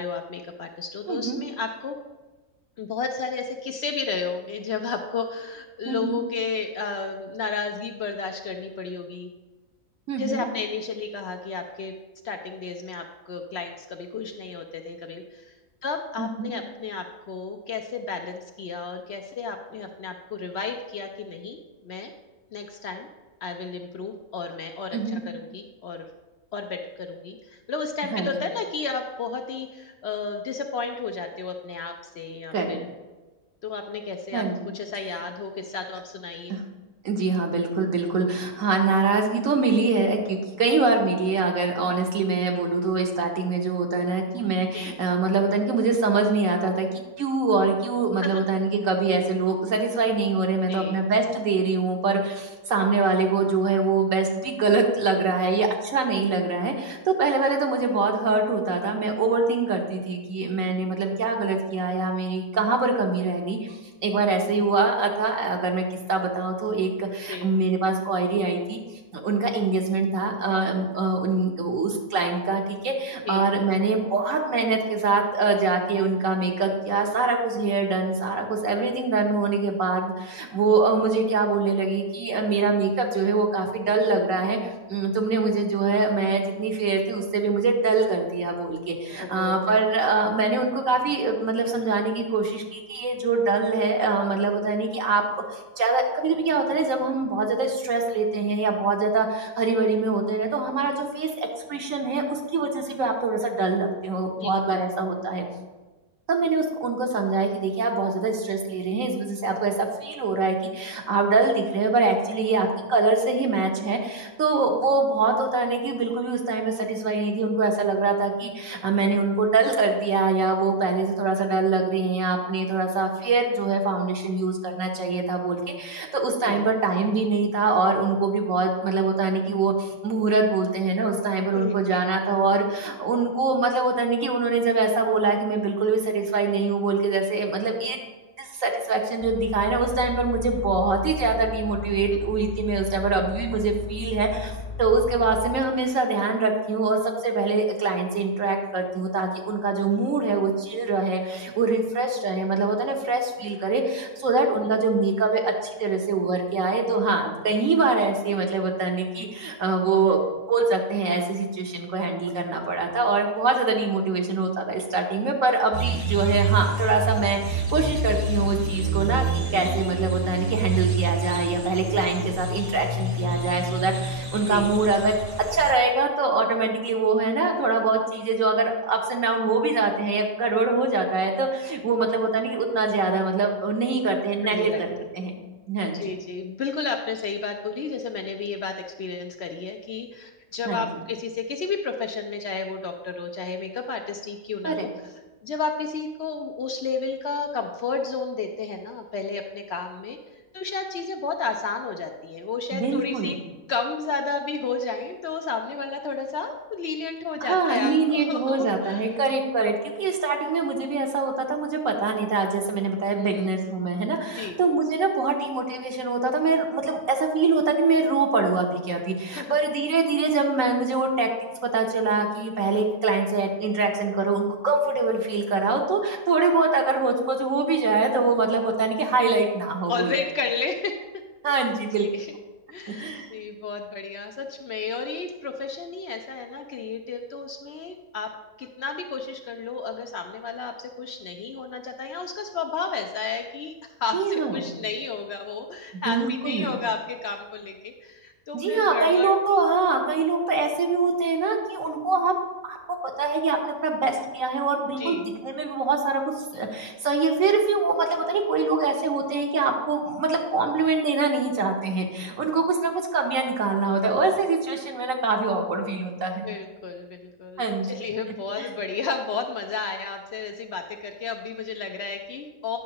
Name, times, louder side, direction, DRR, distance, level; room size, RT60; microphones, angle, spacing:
voice 1, 0.0-1.9 2.8-9.3 10.2-11.9 12.2-15.5 15.8-22.1 22.5-23.1 23.4-26.1 26.5-32.9 33.6-34.4 34.7-36.6 44.7-45.0 48.2-48.4 50.7-51.0 64.2-64.5 67.3-67.5 73.2-73.5 89.1-89.7 104.4-104.8 126.4-126.6 131.5-132.0 154.6-154.7 159.9-160.2 174.5-174.7 184.4-184.8 185.9-195.1 195.4-203.4 203.7-209.0 210.5-210.6 213.1-213.5 214.3-214.6 219.3-219.6 229.9-231.0 232.0-232.3 232.7-238.3 238.6-249.3 255.0-255.3 266.4-272.8, left 5 dB, 65° left, 5 dB, 0.7 m, -32 dB
voice 2, 1.1-1.4 5.9-6.2 10.1-10.4 16.2-16.5 24.9-25.2 28.1-28.3 32.5-32.8 34.3-34.6 36.5-36.6 37.0-68.8 69.1-95.2 95.5-105.4 106.3-138.1 138.4-160.2 160.5-175.2 175.5-185.3 185.7-186.0 190.7-190.8 194.6-194.9 202.7-203.3 207.4-221.3 221.6-230.1 231.4-232.1 232.9-233.3 244.1-244.7 245.9-246.8 248.5-252.3 252.6-252.8 253.2-256.2 256.5-266.5 267.6-267.9 268.6-268.7, right 4 dB, 75° right, 3 dB, 1.3 m, -24 dB
sound 1, 139.2-145.6, left 4 dB, 50° left, 1.0 m, -35 dB
sound 2, 165.7-175.7, right 4 dB, 20° right, 0.7 m, -27 dB
9.3 x 6.2 x 2.9 m, 1.2 s
omnidirectional pair, 1.4 m